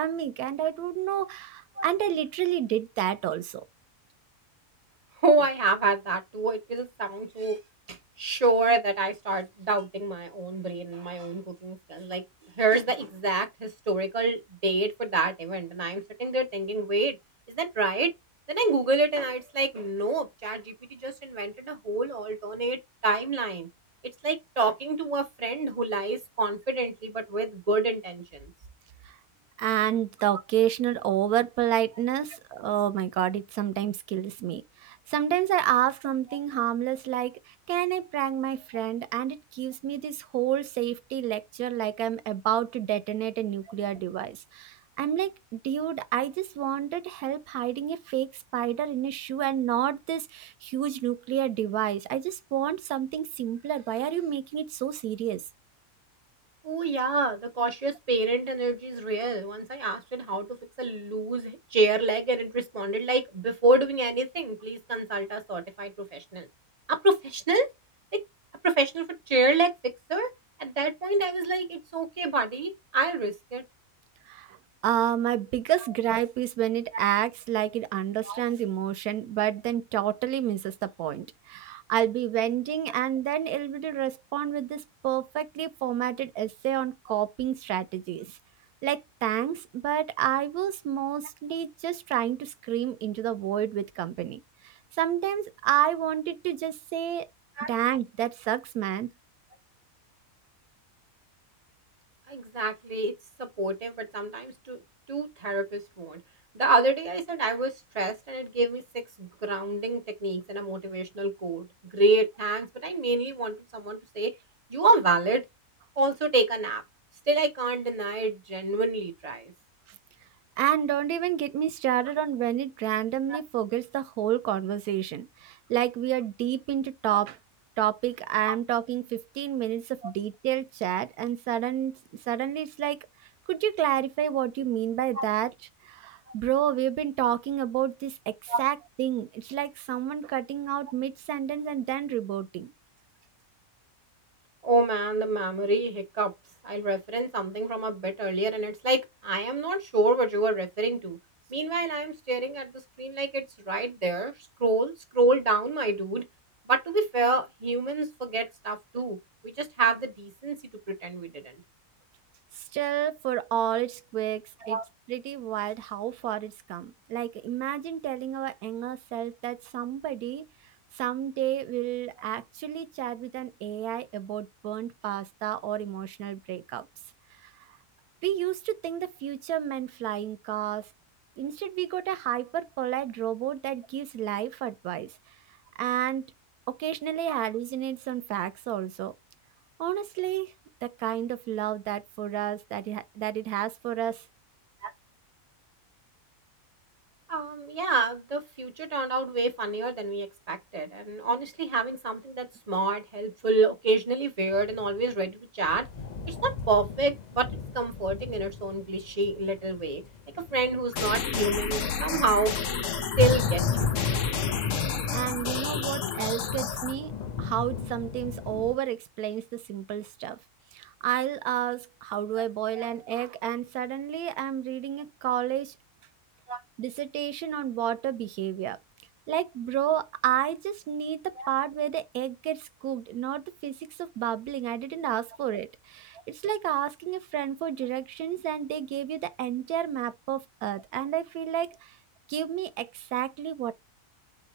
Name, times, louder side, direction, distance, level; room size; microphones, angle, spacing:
voice 1, 0.0-3.6 29.6-37.4 37.7-55.4 74.3-74.6 74.8-88.4 88.8-97.3 97.7-99.1 120.6-127.4 127.8-132.0 132.3-133.0 133.5-135.5 135.9-142.7 162.7-164.8 165.1-170.5 171.0-176.9 178.2-180.8 181.4-185.1 185.8-186.2 186.7-189.1 189.8-190.5 190.8-194.2 215.1-217.1 217.4-220.4 220.7-225.7 226.8-228.8 229.3-241.8 242.3-243.7, right 11 dB, 90° right, 1.1 m, -29 dB
voice 2, 5.2-7.6 7.9-12.2 12.6-17.2 17.5-18.1 18.5-23.7 24.2-28.5 56.6-60.5 60.8-66.5 66.9-67.7 68.1-68.2 68.6-70.3 70.6-73.6 78.2-78.4 97.6-97.7 102.3-103.1 103.4-104.8 105.1-106.2 106.5-111.7 111.9-114.3 114.7-115.4 116.0-116.8 117.3-119.5 128.5-128.6 135.2-135.3 138.5-138.6 144.6-146.3 146.6-151.2 151.5-152.7 153.0-154.3 154.6-156.2 156.7-159.2 159.4-160.6 160.9-161.5 164.6-164.8 187.3-187.4 194.8-194.9 197.3-205.9 206.3-207.5 207.7-210.0 210.5-212.5 213.2-214.0 222.4-222.5 222.7-222.9 226.5-226.6 231.4-231.5, right 3 dB, 35° right, 0.7 m, -27 dB
sound 1, 204.5-205.0 205.6-218.7, left 6 dB, 80° left, 0.3 m, -33 dB
sound 2, 210.9-216.9, left 6 dB, 60° left, 1.1 m, -31 dB
4.1 x 3.0 x 3.9 m
omnidirectional pair, 1.5 m